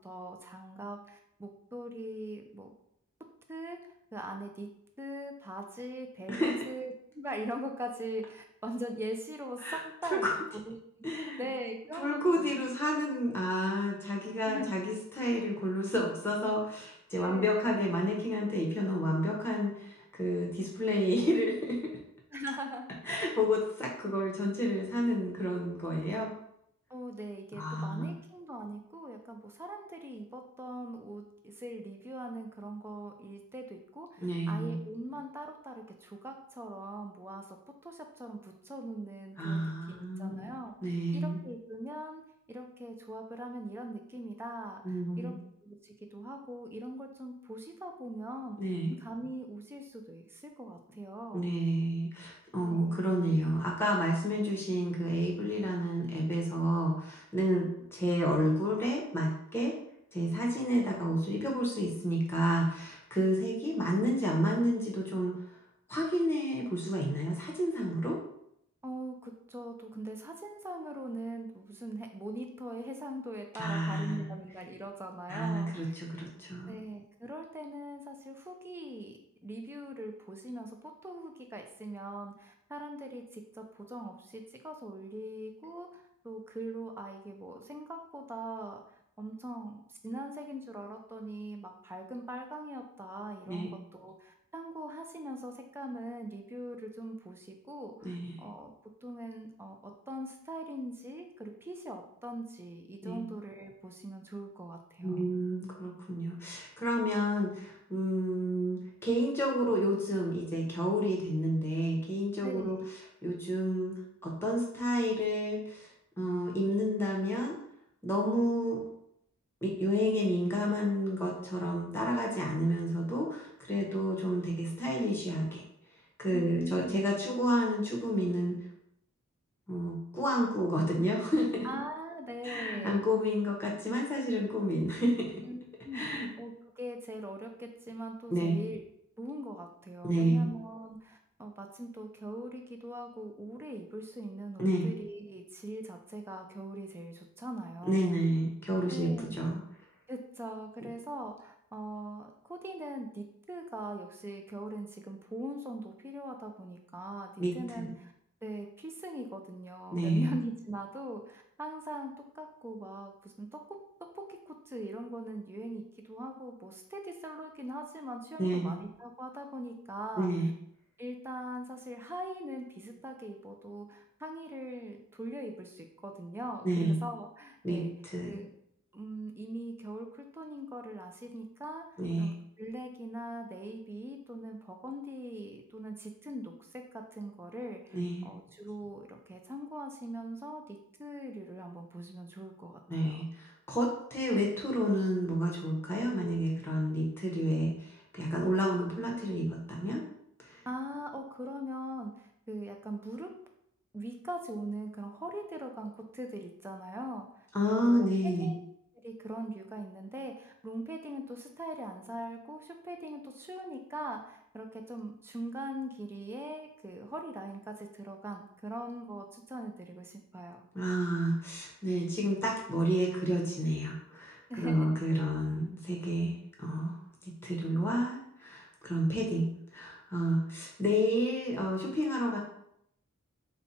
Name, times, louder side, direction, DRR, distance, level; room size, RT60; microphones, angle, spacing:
voice 1, 0.0-2.7 3.5-3.8 4.1-4.7 5.0-10.8 11.1-12.5 14.5-14.8 17.2-17.7 22.3-22.9 26.9-37.6 37.8-40.7 41.1-42.2 42.5-45.3 45.6-48.6 48.9-51.5 52.6-53.1 68.8-75.9 76.7-80.8 81.0-88.8 89.2-98.7 99.0-105.2 112.4-112.9 126.3-127.1 131.6-133.0 135.5-138.8 139.2-148.2 148.9-149.3 150.1-158.1 158.4-163.8 164.1-170.3 171.0-177.9 178.2-178.5 178.9-181.8 182.2-193.2 200.7-203.3 203.9-207.5 207.8-208.6 209.0-220.6 224.5-224.9, right 1 dB, 10° right, 3 dB, 0.4 m, -42 dB
voice 2, 11.0-11.4 11.9-21.9 23.1-26.3 27.5-28.1 34.2-34.8 39.4-40.5 40.8-41.4 44.8-45.4 48.6-48.9 51.3-59.7 60.1-65.4 65.9-68.2 73.6-74.3 75.3-76.8 93.5-93.7 98.0-98.3 103.0-103.3 105.0-112.8 113.2-113.9 114.2-115.9 116.2-117.6 118.0-118.8 119.6-125.6 126.2-128.6 129.7-131.7 132.4-135.3 135.9-136.3 138.3-138.6 140.0-140.5 144.6-144.9 147.9-149.1 149.4-149.6 157.4-157.9 159.9-160.4 168.4-168.8 170.2-170.5 176.6-177.0 177.6-178.4 182.0-182.3 187.9-188.3 192.9-200.0 200.4-200.6 207.5-208.5 220.7-226.3 226.6-227.0 227.2-229.5 229.7-232.4, equal, 10° left, -1 dB, 0.8 m, -30 dB
4.2 x 2.2 x 4.1 m, 0.74 s
head